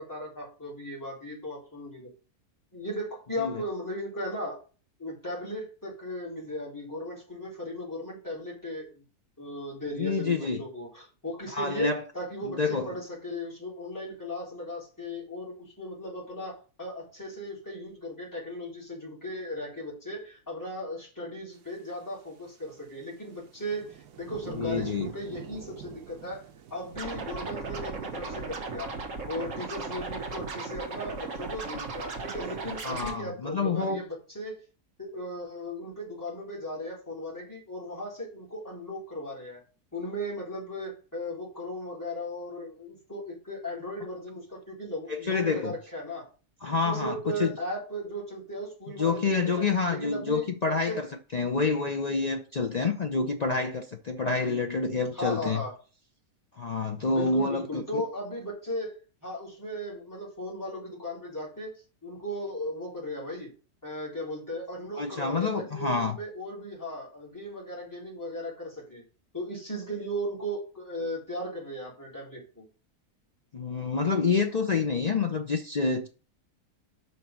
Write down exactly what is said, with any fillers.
बता रहा था आपको अभी ये बात, ये तो आप सुन लीजिए। ये देखो कि आप मतलब इनको है ना टैबलेट तक मिल रहा है अभी गवर्नमेंट स्कूल में फ्री में, गवर्नमेंट टैबलेट दे रही है सभी बच्चों को। वो किसी लिए ताकि वो बच्चे पढ़ सके, उसमें ऑनलाइन क्लास लगा सके और उसमें मतलब अपना अच्छे से उसका यूज करके टेक्नोलॉजी से जुड़ के रह के बच्चे अपना स्टडीज पे ज्यादा फोकस कर सके। लेकिन बच्चे देखो सरकारी स्कूल पे यही सबसे दिक्कत है, अब भी गवर्नमेंट ने अपनी तरफ से कर दिया और टीचर्स ने भी उसको अच्छे से अपना बच्चों को दिया, लेकिन मतलब वो ये बच्चे उनके दुकानों पे जा रहे हैं फोन वाले की और वहां से उनको अनलॉक करवा रहे हैं। उनमें मतलब वो क्रोम वगैरह और उसको एक एंड्रॉइड वर्जन उसका क्योंकि लोग एक्चुअली देखो रखा है ना, हाँ हाँ कुछ ऐप जो चलते हैं स्कूल जो कि जो कि हाँ जो जो कि पढ़ाई कर सकते हैं, वही वही वही ऐप चलते हैं ना, जो कि पढ़ाई कर सकते हैं, पढ़ाई रिलेटेड ऐप चलते हैं। हाँ तो वो लोग तो अभी बच्चे हाँ उसमें मतलब फोन वालों की दुकान पे जाके उनको वो कर रहे हैं भाई क्या बोलते हैं अनलॉक अच्छा मतलब हाँ और भी हाँ गेम वगैरह गेमिंग वगैरह कर सके, तो इस चीज के लिए उनको तैयार कर रहे हैं अपने टैबलेट को। मतलब ये तो सही नहीं है, मतलब जिस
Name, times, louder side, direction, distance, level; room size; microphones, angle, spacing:
voice 1, 0.0-2.1 2.7-4.6 5.0-9.0 9.4-28.9 29.3-34.6 35.0-39.6 39.9-46.3 46.7-49.6 49.9-50.5 50.8-51.0 54.4-54.6 55.2-55.7 57.1-59.0 59.2-61.7 62.0-63.5 63.8-69.0 69.3-72.6, equal, 10° left, 3.7 m, -37 dB
voice 2, 10.0-10.7 11.5-12.0 12.4-12.9 24.5-25.1 32.8-34.0 45.1-45.7 46.6-47.5 49.0-55.6 56.6-58.0 65.0-66.2 73.5-76.1, left 4 dB, 70° left, 0.4 m, -28 dB
sound 1, 22.7-33.2, right 9 dB, 80° right, 1.4 m, -47 dB
Scratching (performance technique), 26.9-33.1, right 3 dB, 55° right, 1.7 m, -36 dB
5.4 x 4.4 x 5.8 m
omnidirectional pair, 1.6 m